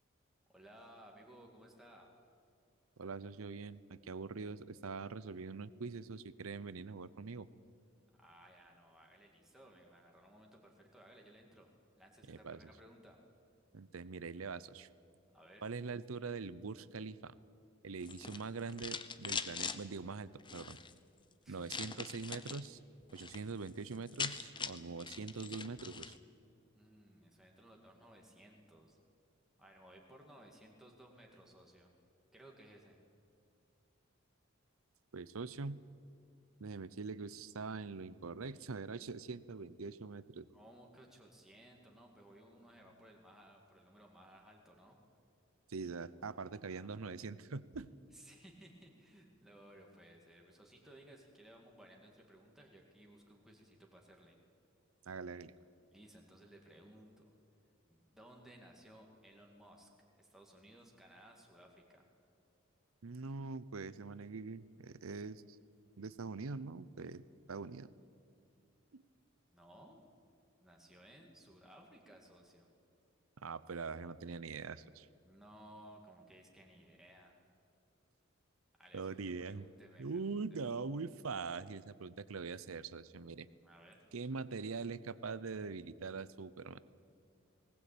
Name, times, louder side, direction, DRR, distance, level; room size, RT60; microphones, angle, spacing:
voice 1, 0.5-2.1 8.1-13.2 15.3-15.6 21.4-21.8 26.7-29.0 29.6-31.9 32.3-33.0 40.5-45.0 46.7-47.0 48.1-54.3 55.9-57.3 57.9-59.9 60.1-62.0 69.5-70.0 70.6-72.7 75.2-77.4 78.8-79.1 79.4-80.3 83.6-84.0, right 1 dB, ahead, -1 dB, 2.2 m, -59 dB
voice 2, 3.0-7.5 12.3-12.7 13.7-14.9 15.6-17.3 17.8-20.8 21.5-22.8 23.1-26.2 35.1-35.8 36.6-40.5 45.7-47.9 55.1-55.5 63.0-65.4 66.0-67.2 67.5-67.9 68.9-69.0 73.4-75.1 78.9-79.7 80.0-83.5 84.1-86.8, right 4 dB, 90° right, 17 dB, 0.7 m, -43 dB
sound 1, 18.0-19.8 20.4-20.9 21.7-22.7 23.0-23.4 23.7-23.8 24.0-26.2, left 6 dB, 25° left, 0.7 m, -42 dB
19.5 x 18.5 x 8.5 m, 2.4 s
head